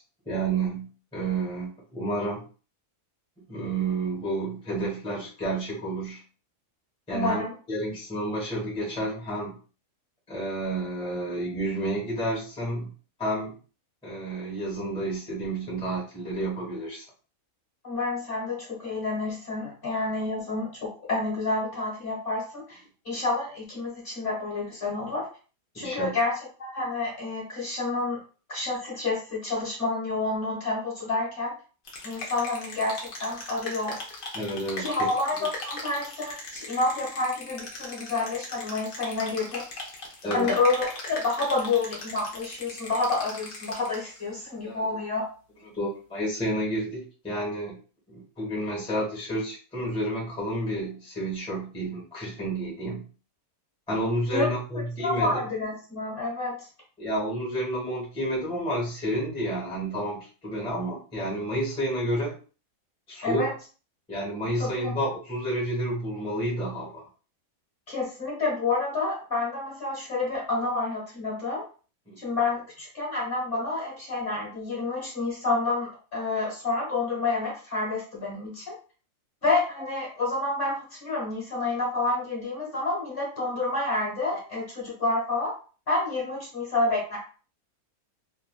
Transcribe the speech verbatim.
Yani e, umarım mm, bu hedefler gerçek olur. Yani hem Umarım. yarınki sınavın başarılı geçer, hem e, yüzmeye gidersin, hem e, yazında istediğin bütün tatilleri yapabilirsin. Umarım sen de çok eğlenirsin. Yani yazın çok hani güzel bir tatil yaparsın. İnşallah ikimiz için de böyle güzel olur. Çünkü İnşallah. gerçekten hani e, kışının kışın stresi, çalışmanın yoğunluğu, temposu derken insan hani gerçekten arıyor. Evet, evet, Ki havalar da kesinlikle. tam tersi inat yapar gibi bir türlü güzelleşmedi. Mayıs ayına girdi. Hani Evet. öyle olunca daha da böyle inatlaşıyorsun, daha da arıyorsun, daha da istiyorsun gibi oluyor. Doğru, doğru. Mayıs ayına girdik. Yani bugün mesela dışarı çıktım. Üzerime kalın bir sweatshirt giydim. Kışın giydiğim. Hani onun üzerine Yok, mont fırtına giymedim. vardı resmen. Evet. Ya onun üzerine mont giymedim ama serindi yani. Hani tamam, tuttu beni ama yani Mayıs ayına göre soğuk. Evet. Yani Mayıs Tabii. ayında otuz dereceleri bulmalıydı hava. Kesinlikle. Bu arada bende mesela şöyle bir ana var hatırladığım. Şimdi ben küçükken annem bana hep şey derdi. yirmi üç Nisan'dan e, sonra dondurma yemek serbestti benim için. Ve hani o zaman ben hatırlıyorum Nisan ayına falan girdiğimiz zaman millet dondurma yerdi, e, çocuklar falan. Ben yirmi üç Nisan'ı beklerdim.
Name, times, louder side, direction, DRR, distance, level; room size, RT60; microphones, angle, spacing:
voice 1, 0.3-0.9 1.1-2.4 3.5-6.2 7.1-7.4 7.7-9.6 10.3-12.9 13.2-13.6 14.0-17.1 25.7-26.2 34.3-35.1 40.2-40.5 44.6-44.8 45.7-47.8 48.1-53.0 53.9-55.4 57.0-62.3 63.1-63.5 64.1-67.0 72.1-72.2, right 1 dB, 5° left, -4 dB, 0.9 m, -30 dB
voice 2, 7.1-7.5 17.8-22.8 23.0-25.3 25.7-28.2 28.5-31.5 32.0-34.0 34.8-39.6 40.3-45.3 54.3-54.5 54.7-56.7 63.2-63.5 64.6-64.9 67.9-71.6 72.2-78.7 79.4-85.5 85.9-87.2, left 3 dB, 40° left, -4 dB, 1.4 m, -29 dB
sound 1, 31.8-44.2, left 2 dB, 65° left, 1.2 m, -39 dB
3.2 x 2.5 x 2.3 m, 0.38 s
omnidirectional pair, 1.6 m